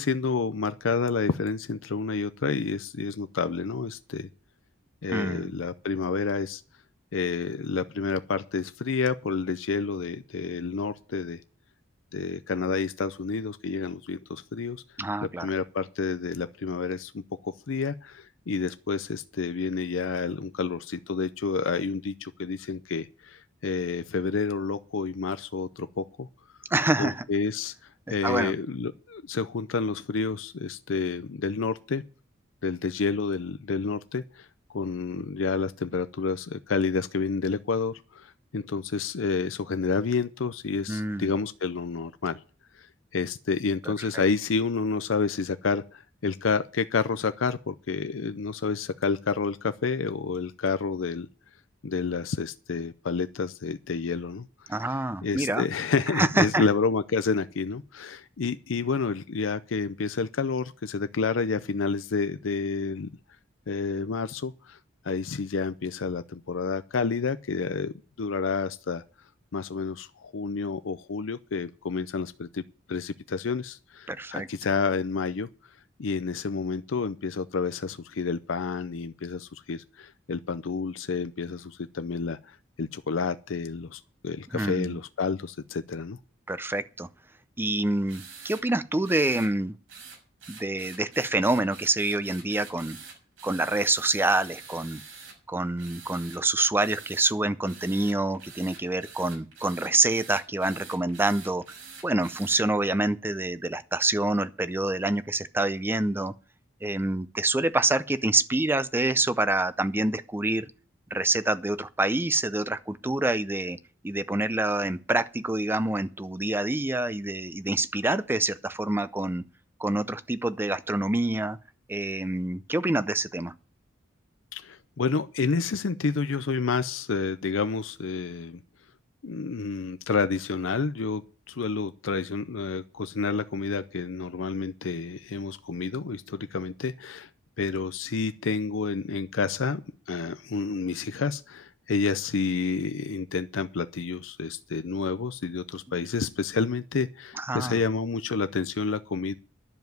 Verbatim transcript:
siendo marcada la diferencia entre una y otra y es y es notable, ¿no? Este, Mm. eh, la primavera es, eh, la primera parte es fría por el deshielo de del norte de de Canadá y Estados Unidos, que llegan los vientos fríos. Ah, La claro. primera parte de la primavera es un poco fría y después, este, viene ya el un calorcito. De hecho, hay un dicho que dicen que, eh, febrero loco y marzo otro poco, porque es, Está bueno. eh, lo se juntan los fríos, este, del norte, del deshielo del del norte, con ya las temperaturas, eh, cálidas que vienen del Ecuador. Entonces, eh, eso genera vientos y es, Mm, digamos que lo normal. Este, y entonces ahí perfecto. sí uno no sabe si sacar el ca qué carro sacar, porque eh, no sabes si sacar el carro del café o el carro del de las, este, paletas de de hielo, ¿no? Ah, mira. Este, es la broma que hacen aquí, ¿no? Y y bueno, el ya que empieza el calor, que se declara ya a finales de del, eh, marzo, ahí sí ya empieza la temporada cálida, que, eh, durará hasta más o menos junio o julio, que comienzan las preti precipitaciones, ah, Perfecto. quizá en mayo, y en ese momento empieza otra vez a surgir el pan, y empieza a surgir el pan dulce, empieza a surgir también la el chocolate, los el café, Mm, los caldos, etcétera, ¿no? perfecto. ¿Y mm, qué opinas tú de, mm, de, de este fenómeno que se vive hoy en día con, con las redes sociales, con, con, con los usuarios que suben contenido que tiene que ver con, con recetas que van recomendando, bueno, en función obviamente de, de la estación o el periodo del año que se está viviendo? Em, ¿Te suele pasar que te inspiras de eso para también descubrir recetas de otros países, de otras culturas y de, y de ponerla en práctico, digamos, en tu día a día y de, y de inspirarte de cierta forma con, con otros tipos de gastronomía? Em, ¿qué opinas de ese tema? Bueno, en ese sentido yo soy más, eh, digamos, eh, mm, tradicional. Yo suelo tradicion eh, cocinar la comida que normalmente hemos comido históricamente, pero sí tengo en en casa, ah, un mis hijas, ellas sí intentan platillos, este, nuevos y de otros países. Especialmente les ha Ah, llamado mucho la atención la comida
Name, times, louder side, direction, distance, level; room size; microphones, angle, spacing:
voice 1, 0.0-4.3 5.0-6.6 7.1-11.4 12.1-14.8 15.4-26.3 27.0-27.7 28.1-32.0 32.6-42.4 42.8-42.9 43.1-51.3 51.8-54.5 55.2-63.1 63.7-64.8 65.0-69.0 69.5-72.6 72.9-75.5 76.0-86.2 124.5-128.6 129.2-137.3 137.6-139.8 140.1-149.4, left 4 dB, 80° left, 0.6 m, -29 dB
voice 2, 5.1-5.5 15.0-15.5 26.7-27.2 28.1-28.5 40.9-41.3 54.7-55.7 56.1-56.6 74.1-74.5 84.5-85.0 86.5-87.1 87.6-89.7 90.5-93.0 93.4-95.0 95.5-101.6 102.0-106.3 106.8-110.7 111.1-113.8 114.0-119.4 119.8-121.6 121.9-123.5 145.9-146.0 147.4-147.8, right 2 dB, 10° right, 0.5 m, -26 dB
sound 1, 88.1-88.6 89.0-89.5 89.9-95.4 95.8-96.4 96.8-97.3 97.6-102.6, right 5 dB, 80° right, 6.6 m, -46 dB
11.0 x 7.1 x 9.3 m
head